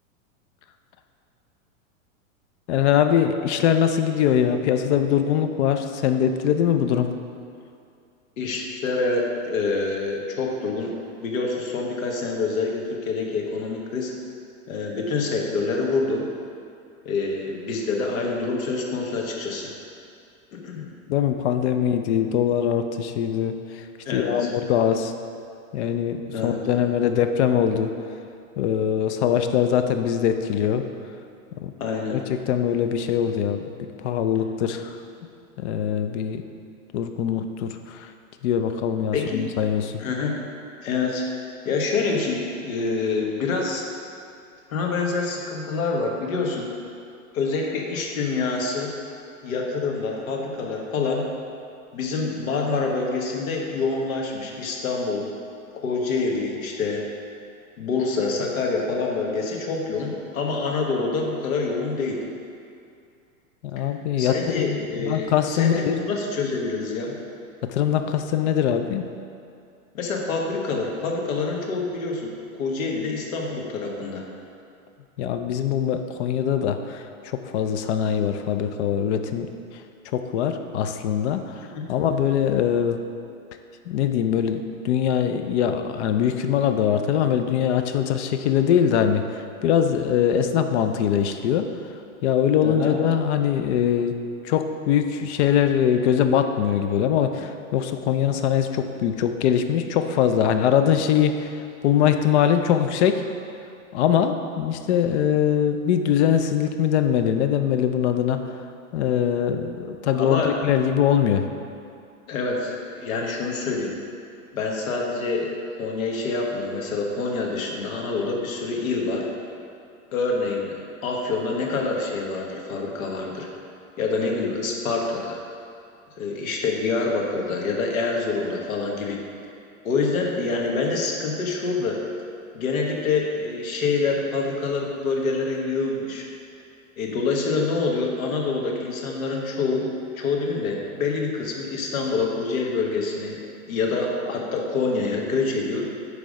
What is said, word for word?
Erhan abi işler nasıl gidiyor ya? Piyasada bir durgunluk var. Seni de etkiledi mi bu durum? İşler evet e, çok durgun. Biliyorsun son birkaç senede özellikle Türkiye'deki ekonomik kriz e, bütün sektörleri vurdu. E, bizde de aynı durum söz konusu açıkçası. Değil mi? Pandemiydi, dolar artışıydı, işte Evet, yağmur da az. Yani son evet, dönemlerde deprem oldu. Ee, savaşlar zaten bizi de etkiliyor. aynen. Gerçekten böyle bir şey oldu ya. Bir pahalılıktır, ee, bir durgunluktur. Gidiyor bakalım ya sonumuz Peki, hayırlısı. hı hı, evet. Ya şöyle bir şey, e, biraz buna benzer sıkıntılar var. Biliyorsun, özellikle iş dünyası, yatırımlar, fabrikalar falan bizim Marmara bölgesinde yoğunlaşmış. İstanbul, Kocaeli, işte Bursa, Sakarya falan bölgesi çok yoğun ama Anadolu'da bu kadar yoğun değil. Ya abi Sence yatırımdan e, kastın sence bunu nedir? nasıl çözebiliriz ya? Yatırımdan kastın nedir abi? Mesela fabrikalar, fabrikaların çoğu biliyorsun Kocaeli'de İstanbul tarafında. Ya bizim bu Konya'da da çok fazla sanayi var, fabrika var, üretim çok var aslında. Ama böyle e, ne diyeyim böyle dünyaya hani büyük firmalar da var tabii ama böyle dünyaya açılacak şekilde değil de hani biraz e, esnaf mantığıyla işliyor. Ya öyle olunca Aha. da hani e, çok büyük şeyler e, göze batmıyor gibi oluyor ama yoksa Konya'nın sanayisi çok büyük, çok gelişmiş, çok fazla. Hani aradığın şeyi bulma ihtimalin çok yüksek. Ama işte e, bir düzensizlik mi denmeli, ne denmeli bunun adına? E, tabii Ama oradakiler gibi olmuyor. evet, yani şunu söyleyeyim. Ben sadece Konya'yı şey yapmıyorum. Mesela Konya dışında Anadolu'da bir sürü il var. Örneğin Afyon'da ne kadar şey vardır, fabrika vardır. Ya da ne bileyim Isparta'da, e, işte Diyarbakır'da ya da Erzurum'da falan gibi. O yüzden yani bence sıkıntı şurada. Genellikle e, şeyler, fabrikalar bu bölgelere yığılmış. E, dolayısıyla ne oluyor? Anadolu'daki insanların çoğu, çoğu değil de belli bir kısmı İstanbul'a, Kocaeli bölgesine ya da hatta Konya'ya göç ediyor.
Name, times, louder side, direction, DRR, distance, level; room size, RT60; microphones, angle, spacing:
voice 1, 2.7-7.1 20.8-23.8 24.1-25.1 25.7-27.9 28.6-30.8 31.6-31.7 32.1-33.7 34.0-34.9 35.6-36.4 36.9-38.1 38.4-39.9 63.6-66.0 67.6-69.1 75.2-79.5 80.1-81.6 81.9-83.0 83.9-91.7 92.2-94.1 94.4-103.2 103.9-108.4 108.9-111.5, left 9 dB, 55° left, 7 dB, 0.6 m, -22 dB
voice 2, 8.4-10.9 11.2-14.1 14.7-16.3 17.0-19.7 20.5-20.9 24.0-24.5 26.3-26.7 31.8-32.2 39.1-39.5 40.0-40.3 40.8-41.2 41.6-43.8 44.7-46.7 47.3-48.9 49.4-51.2 51.9-55.2 55.7-57.0 57.8-62.2 64.2-67.1 69.9-72.3 72.5-74.3 81.7-81.8 92.6-92.9 110.1-110.5 112.3-113.9 114.5-119.3 120.1-120.7 121.0-123.5 124.0-125.4 126.2-129.2 129.8-132.0 132.5-136.3 137.0-139.9 140.1-143.4 143.7-145.9, left 4 dB, 75° left, 0 dB, 1.4 m, -26 dB
8.4 x 3.4 x 5.2 m, 2.5 s
hypercardioid pair, 140°, 42 cm